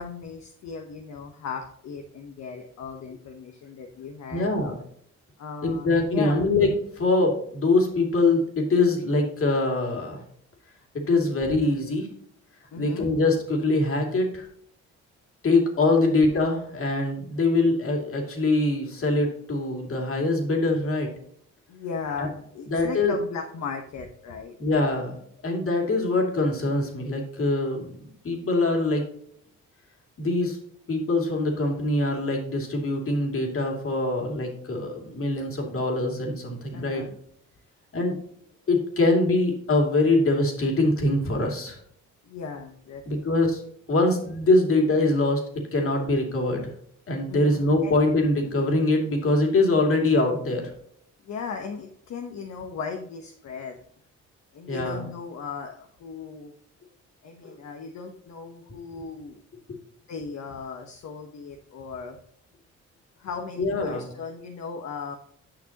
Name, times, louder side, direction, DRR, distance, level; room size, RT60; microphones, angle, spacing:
voice 1, 0.0-4.5 5.4-6.4 12.7-13.1 16.0-16.1 21.7-24.5 36.7-37.2 42.3-43.3 47.3-47.9 51.2-53.8 54.5-56.5 57.2-59.4 60.1-62.2 63.2-65.2, left 5 dB, 65° left, 3 dB, 1.1 m, -37 dB
voice 2, 4.3-4.8 5.6-10.2 10.9-12.1 12.8-14.5 15.4-21.1 22.2-22.3 22.7-23.1 24.6-25.2 25.4-29.1 30.2-30.6 30.9-37.0 37.9-38.2 38.7-41.8 43.1-43.6 43.9-45.4 45.7-46.7 47.1-50.6 54.7-55.1 57.4-57.6 63.6-64.0, left 2 dB, 45° left, 1 dB, 2.6 m, -23 dB
9.7 x 6.1 x 2.9 m, 0.65 s
cardioid pair, 90°, 30 cm